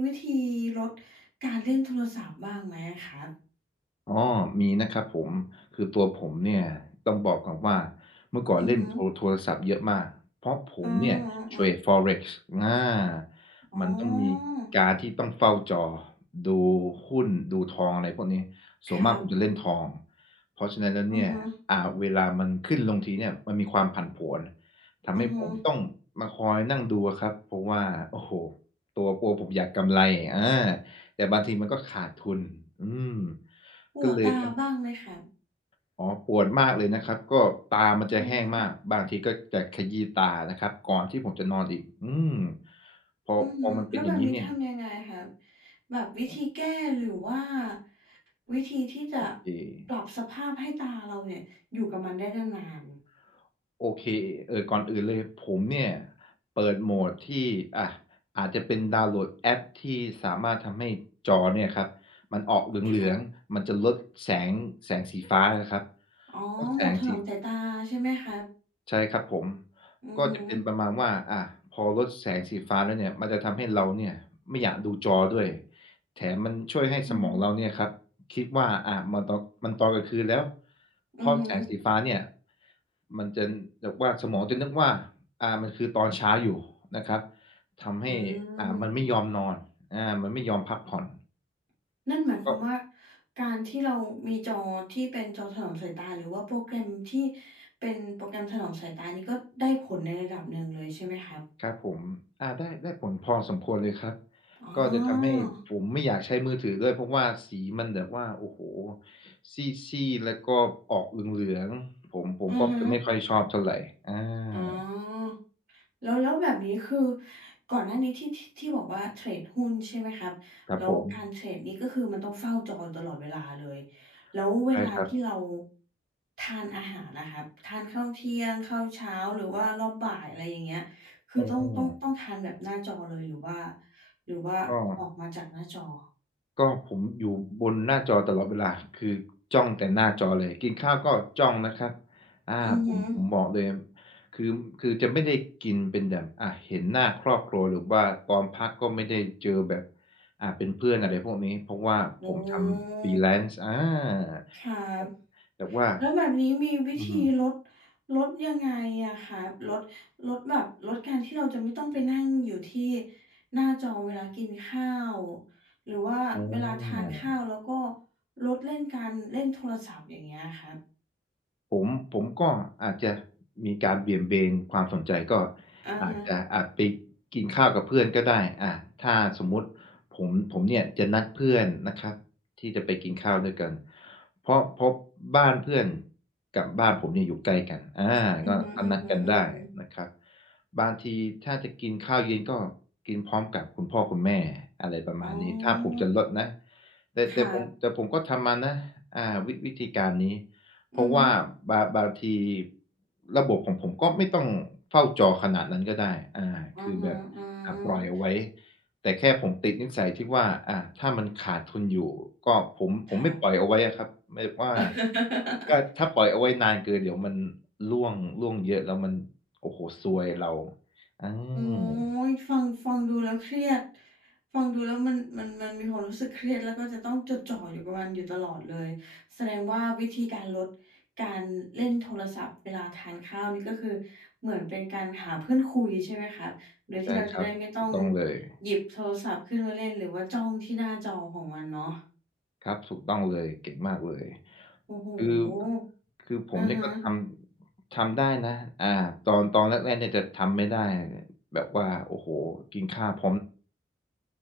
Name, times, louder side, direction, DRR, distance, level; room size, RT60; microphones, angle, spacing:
voice 1, 0.0-3.3 8.6-9.0 10.8-11.7 13.7-14.7 18.9-19.2 21.1-21.5 25.1-25.6 33.9-35.3 38.2-38.6 43.4-45.3 45.6-47.8 48.0-48.2 48.5-49.3 49.9-53.0 63.0-63.2 66.3-68.4 70.0-70.6 77.1-77.4 81.2-81.6 88.0-88.9 92.1-101.4 104.6-105.6 112.5-113.0 114.5-115.3 116.0-125.6 126.4-136.0 142.6-143.2 152.2-153.2 154.5-155.1 155.7-163.2 163.5-165.4 165.9-167.9 168.4-170.7 175.8-176.3 188.4-189.7 195.2-196.0 197.3-197.6 200.9-201.3 206.7-208.0 213.1-213.4 214.7-215.6 221.5-224.1 224.5-238.1 238.6-242.0 244.9-245.8 246.5-247.0, equal, 50° right, -5 dB, 2.5 m, -31 dB
voice 2, 4.1-7.9 8.3-10.1 10.4-11.2 11.5-13.2 13.7-14.4 14.7-18.4 18.8-20.0 20.6-24.5 25.0-25.9 26.2-28.5 29.0-33.3 33.6-34.5 36.0-42.5 43.3-44.5 49.1-49.9 53.8-56.1 56.6-58.0 58.3-61.0 61.2-61.9 62.3-65.8 66.8-67.2 68.9-69.6 70.2-74.2 74.5-75.6 76.2-77.9 78.3-80.5 81.2-82.2 83.1-85.1 85.4-86.6 86.9-87.2 87.8-89.6 89.9-91.2 92.5-92.6 101.6-104.1 104.7-108.9 109.2-114.8 120.7-121.1 124.7-125.0 131.4-131.9 134.7-135.0 136.6-139.2 139.5-141.9 142.5-149.8 150.4-154.4 155.6-156.0 157.0-157.3 166.3-167.2 171.7-173.2 173.6-175.5 175.7-177.0 177.3-182.1 182.6-186.0 186.5-190.1 190.7-192.7 193.1-196.5 197.2-200.4 201.0-202.7 203.3-207.2 207.6-208.5 209.0-214.9 215.7-217.5 217.8-219.3 219.6-220.7 221.2-222.0 237.1-237.4 237.9-238.4 242.6-244.7 245.2-245.5 246.3-246.8 247.0-247.3 247.9-251.2 251.5-253.4, left 2 dB, 30° left, 8 dB, 0.5 m, -27 dB
4.6 x 4.6 x 2.3 m, 0.35 s
head